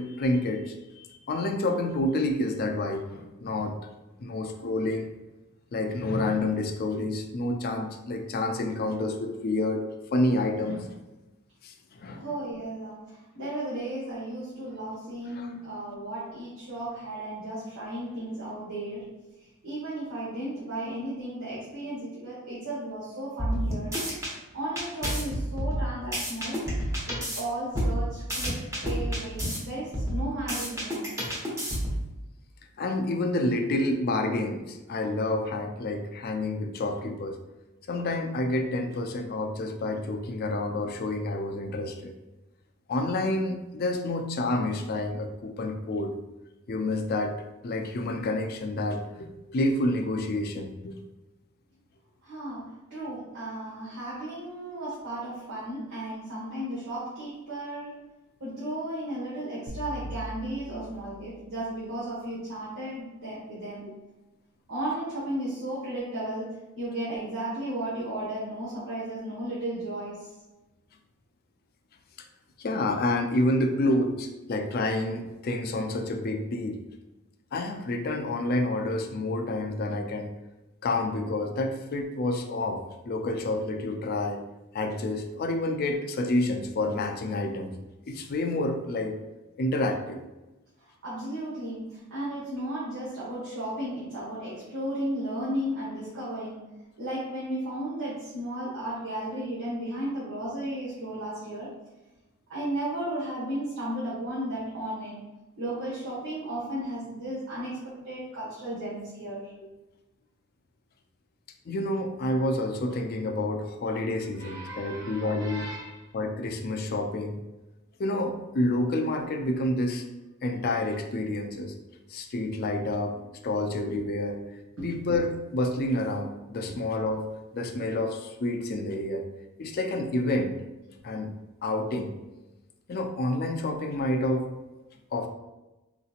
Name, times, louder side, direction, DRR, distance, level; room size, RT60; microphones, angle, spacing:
voice 1, 0.0-3.8 4.2-5.1 5.7-9.8 10.1-11.0 11.6-12.2 15.3-15.5 32.8-37.4 37.9-42.1 42.9-46.1 46.7-47.3 47.6-51.0 72.6-76.8 77.5-80.3 80.8-84.4 84.7-87.7 88.1-89.2 89.6-90.2 109.6-109.7 111.7-115.7 116.1-117.4 118.0-120.0 120.4-121.7 122.1-123.1 123.4-124.4 124.8-127.3 127.5-129.3 129.6-130.6 131.0-131.3 131.6-132.1 132.9-134.5 135.1-135.3, left 2 dB, 45° left, 5 dB, 0.4 m, -29 dB
voice 2, 12.1-13.0 13.3-19.1 19.6-24.0 24.5-26.6 27.1-31.0 52.2-57.9 58.4-63.8 64.7-70.3 91.0-96.6 97.0-101.7 102.5-105.3 105.6-109.5 114.4-115.9 123.1-123.3 124.8-124.9, right 1 dB, 90° right, -9 dB, 1.1 m, -34 dB
sound 1, 23.4-24.3 24.8-27.4 27.7-29.6 29.9-32.1, equal, 15° right, 0.8 m, -29 dB
sound 2, 59.7-61.8, equal, 35° right, 0.5 m, -41 dB
3.8 x 2.8 x 2.4 m, 1.0 s
head